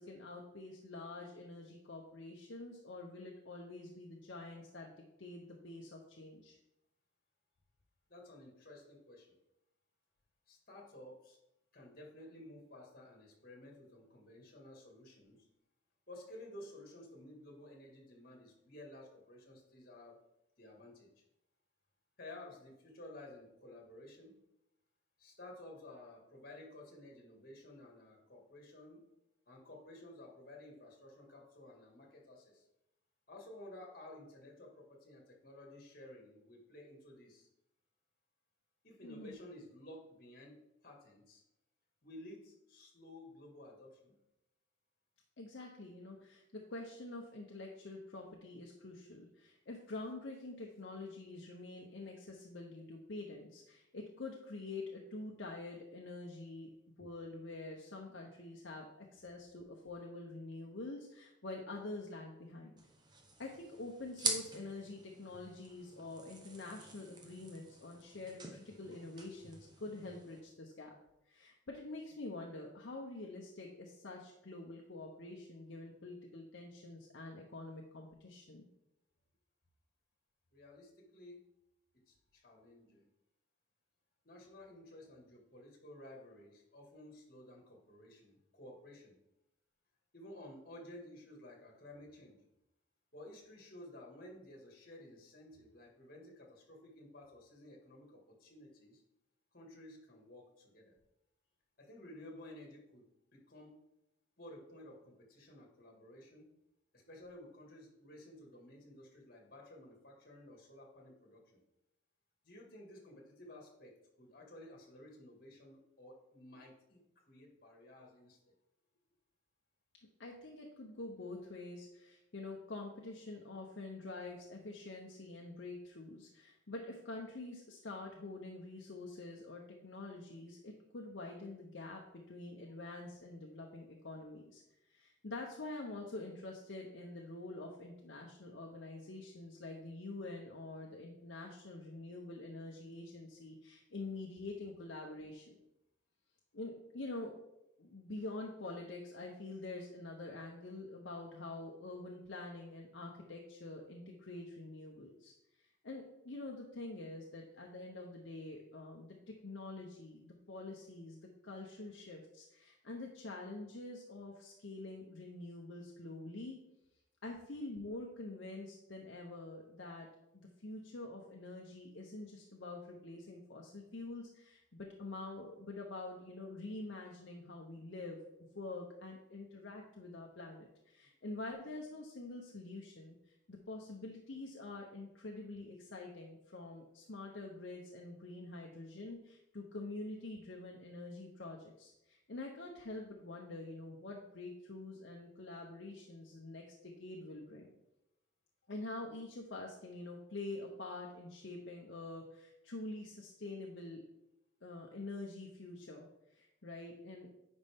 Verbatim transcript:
can outpace large energy corporations, or will it always be the giants that dictate the pace of change? That's an interesting question. Startups can definitely move faster and experiment with unconventional solutions, but scaling those solutions to meet global energy demand is where large corporations still have the advantage. Perhaps the future lies in collaboration. Startups are providing cutting-edge innovation and uh, cooperation, and corporations are providing infrastructure, capital, and uh, market access. I also wonder how intellectual property and technology sharing will play into this. If Hmm. innovation is locked behind patents, will it slow global adoption? Exactly, you know, the question of intellectual property is crucial. If groundbreaking technologies remain inaccessible due to patents, it could create a two tiered energy world where some countries have access to affordable renewables while others lag behind. I think open source energy technologies or international agreements on shared critical innovations could help bridge this gap. But it makes me wonder, how realistic is such global cooperation given political tensions and economic competition? Realistically, it's challenging. National interest and geopolitical rivalries often slow down cooperation, cooperation, even on urgent issues like uh, climate change. But history shows that when there's a shared incentive, like preventing catastrophic impacts or seizing economic opportunities, countries can work together. I think renewable energy could become both a point of competition and collaboration, especially with countries racing to dominate industries like battery manufacturing or solar panel production. Do you think this competitive aspect could actually accelerate innovation, or might it create barriers instead? I think it could go both ways. You know, competition often drives efficiency and breakthroughs. But if countries start hoarding resources or technologies, it could widen the gap between advanced and developing economies. That's why I'm also interested in the role of international organizations like the U N or the International Renewable Energy Agency in mediating collaboration. In- you know, beyond politics, I feel there's another angle about how urban planning and architecture integrate renewables. And you know, the thing is that at the end of the day, um, the technology, the policies, the cultural shifts, and the challenges of scaling renewables globally, I feel more convinced than ever that the future of energy isn't just about replacing fossil fuels, but about, but about you know reimagining how we live, work, and interact with our planet. And while there's no single solution, the possibilities are incredibly exciting, from smarter grids and green hydrogen to community driven energy projects. And I can't help but wonder, you know, what breakthroughs and collaborations the next decade will bring, and how each of us can, you know, play a part in shaping a truly sustainable uh, energy future, right? And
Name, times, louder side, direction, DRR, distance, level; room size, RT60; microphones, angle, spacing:
voice 1, 0.0-6.6 39.0-39.3 45.4-56.7 57.0-62.7 63.4-70.9 71.2-78.7 120.2-134.6 134.9-145.6 146.5-147.3 147.8-166.6 167.2-170.1 170.6-178.2 178.5-197.7 198.7-204.0 204.6-207.3, left 2 dB, 65° left, 0 dB, 0.8 m, -46 dB
voice 2, 8.1-9.4 10.5-11.4 11.7-15.5 16.1-20.2 20.6-21.1 22.2-24.3 25.2-29.0 29.5-32.7 33.3-37.5 38.8-41.4 42.0-44.1 80.5-81.4 82.1-83.1 84.2-89.2 90.1-92.4 93.1-99.0 99.5-100.9 101.8-103.0 103.3-103.8 104.4-106.5 106.9-111.6 112.4-117.0 117.3-118.4 181.0-181.1, left 1 dB, 50° left, 1 dB, 1.9 m, -54 dB
sound 1, 62.8-70.4, right 3 dB, 20° right, 0.9 m, -45 dB
9.6 x 5.3 x 3.5 m, 0.87 s
head